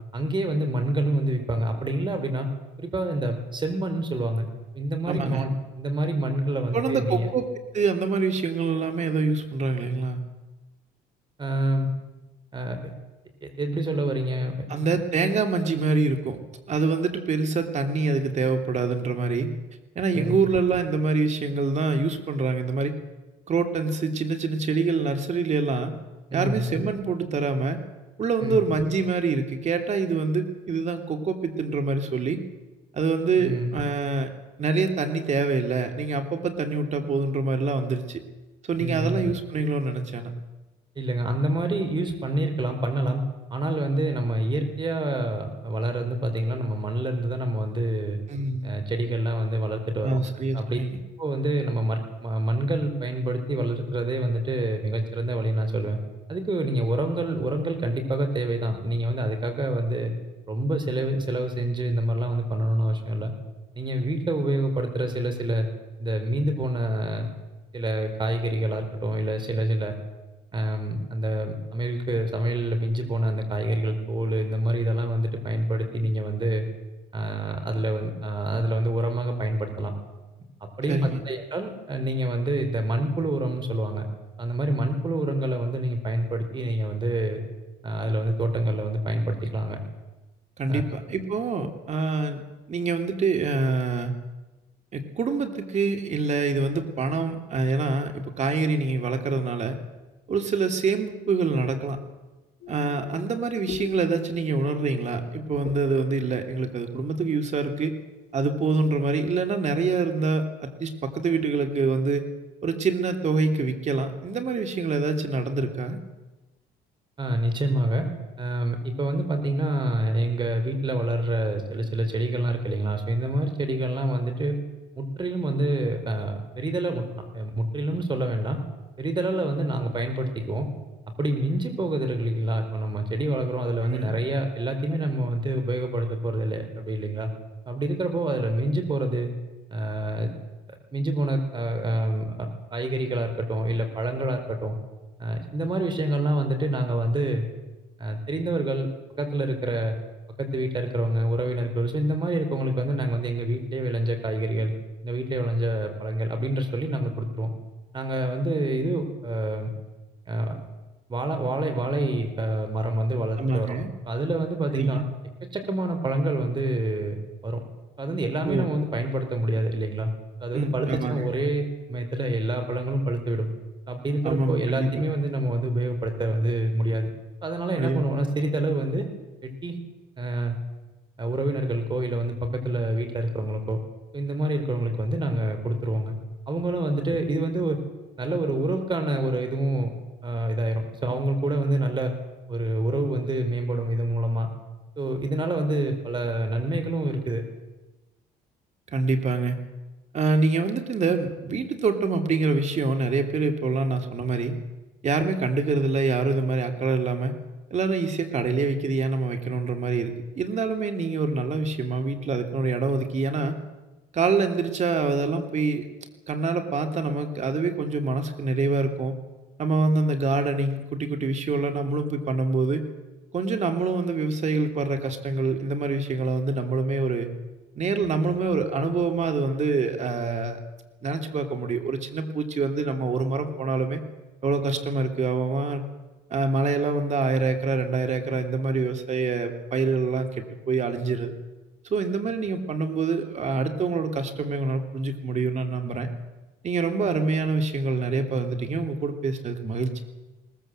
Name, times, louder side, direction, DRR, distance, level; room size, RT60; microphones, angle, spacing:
voice 1, 0.1-2.5 2.8-4.5 4.7-7.3 11.4-11.9 12.5-12.9 13.4-14.5 20.1-20.4 26.3-26.7 28.4-28.6 33.4-33.7 38.8-39.2 41.0-43.2 43.5-48.2 48.6-50.2 50.5-50.8 51.2-56.0 56.3-60.1 60.5-63.3 63.8-65.7 66.0-67.3 67.7-69.9 70.5-76.7 77.1-80.0 80.6-84.1 84.4-87.4 87.8-89.8 90.7-90.8 117.2-118.1 118.4-124.6 125.0-128.6 129.0-130.7 131.2-137.3 137.7-139.3 139.7-140.3 140.9-144.8 145.2-147.4 148.0-148.9 149.2-150.0 150.4-154.7 155.0-157.5 157.9-159.7 160.3-160.6 161.1-163.8 164.1-165.0 165.5-167.6 168.0-170.1 170.4-173.5 173.9-177.1 177.4-179.0 179.4-179.7 180.2-180.6 181.2-183.8 184.1-186.1 186.5-187.8 188.2-189.9 190.2-192.1 192.5-194.5 195.0-197.4, right 1 dB, 25° right, 7 dB, 4.4 m, -27 dB
voice 2, 5.1-5.4 6.7-7.4 7.7-10.2 14.7-16.4 16.7-19.5 19.9-23.0 23.5-25.9 26.3-27.8 28.2-32.4 32.9-34.3 34.6-38.2 38.6-40.3 48.3-48.8 50.0-51.0 80.9-81.2 90.6-92.4 92.7-94.1 94.9-99.8 100.3-102.0 102.7-107.9 108.3-112.2 112.6-116.0 133.8-134.1 163.4-163.9 164.7-165.0 168.4-168.7 170.5-171.2 174.2-175.0 177.7-178.1 187.1-187.2 198.9-199.6 200.1-204.5 205.0-207.3 207.7-213.6 214.1-215.9 216.3-219.1 219.6-222.8 223.3-227.3 227.7-230.6 231.0-234.0 234.4-235.8 236.3-241.3 241.9-246.1 246.6-250.0, right 4 dB, 45° right, 6 dB, 3.1 m, -26 dB
sound 1, 102.6-108.2, left 8 dB, 70° left, 2.2 m, -42 dB
21.5 x 19.0 x 7.9 m, 1.1 s
cardioid pair, 110°, 17 cm